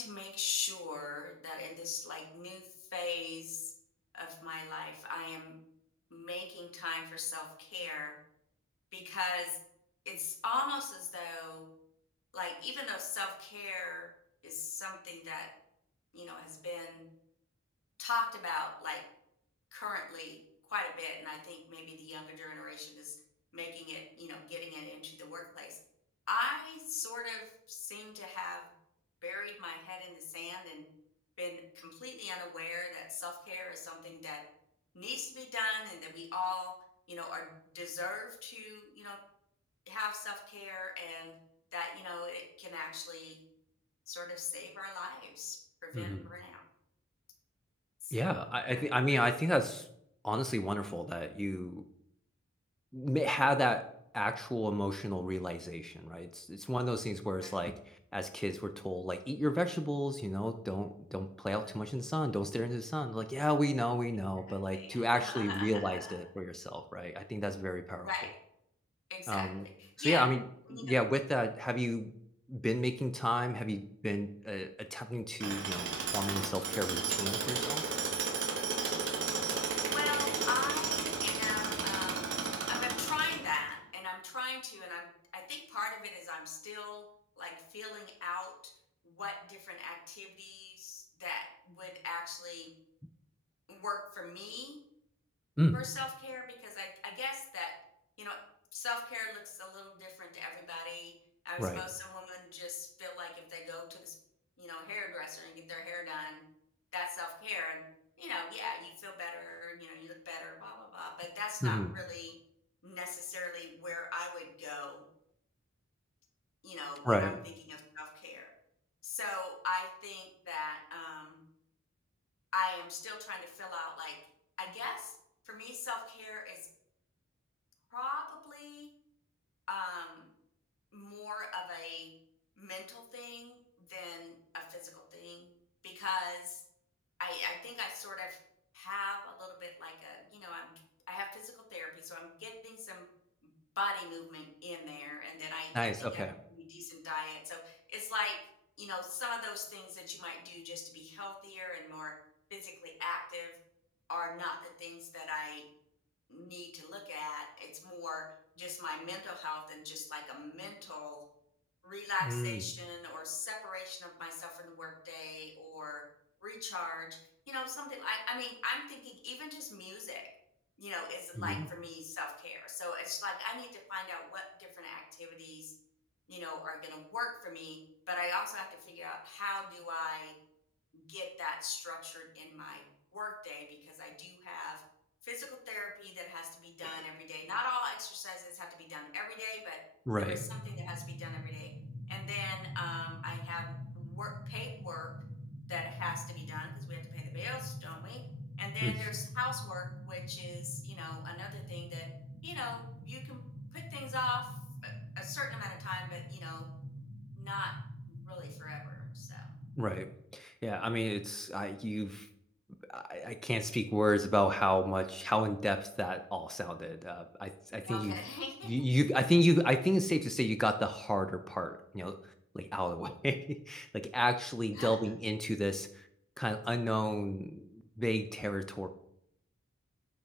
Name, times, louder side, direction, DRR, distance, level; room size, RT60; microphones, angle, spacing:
voice 1, 0.0-3.7 4.1-5.5 6.1-8.2 8.9-9.6 10.0-11.6 12.3-14.1 14.4-15.5 16.1-17.0 18.0-19.0 19.7-20.4 20.7-23.2 23.5-25.8 26.3-28.7 29.2-30.8 31.4-34.4 34.9-36.8 37.1-37.5 37.7-39.2 39.9-41.3 41.7-43.4 44.1-46.6 48.1-48.4 48.7-49.2 57.4-57.6 61.6-62.1 64.4-66.1 68.0-68.4 69.1-69.7 70.0-70.3 70.7-71.0 79.9-87.0 87.4-88.5 89.0-92.7 93.7-94.8 95.7-97.8 98.2-98.4 98.7-101.1 101.4-104.2 104.6-106.4 106.9-107.8 108.2-112.3 112.8-115.0 116.6-118.5 119.0-121.4 122.5-124.2 124.6-125.1 125.4-126.6 127.9-128.9 129.7-130.3 130.9-132.1 132.6-135.5 135.8-136.6 137.2-138.4 138.7-140.7 141.1-143.0 143.8-146.2 146.5-148.4 148.8-152.2 152.5-153.5 154.1-155.6 156.3-158.3 158.6-161.2 161.8-166.0 166.4-167.2 167.5-170.2 170.8-175.7 176.3-177.8 178.1-180.3 180.9-184.8 185.2-189.8 190.2-191.7 192.1-195.1 195.7-198.2 198.6-202.1 202.4-203.4 203.7-204.5 204.8-206.6 207.4-207.8 208.1-209.5 217.8-218.7 224.7-225.0, left 4 dB, 75° left, 2 dB, 1.6 m, -40 dB
voice 2, 45.9-46.3 48.1-49.9 50.2-51.8 52.9-53.8 54.1-68.1 69.3-69.6 70.0-70.4 70.7-72.1 72.5-75.9 76.1-77.9 95.6-95.8 101.6-101.8 111.6-111.9 117.0-117.4 145.7-146.3 162.2-162.6 171.4-171.7 186.8-187.1 190.1-190.4 198.8-198.9 209.8-212.3 212.9-218.1 218.7-226.0 226.4-228.9, equal, ahead, 7 dB, 0.4 m, -33 dB
Tools, 75.4-83.7, right 5 dB, 60° right, 1.1 m, -34 dB
sound 1, 190.2-210.0, equal, 35° right, 1.7 m, -45 dB
8.4 x 6.5 x 3.6 m, 0.72 s
head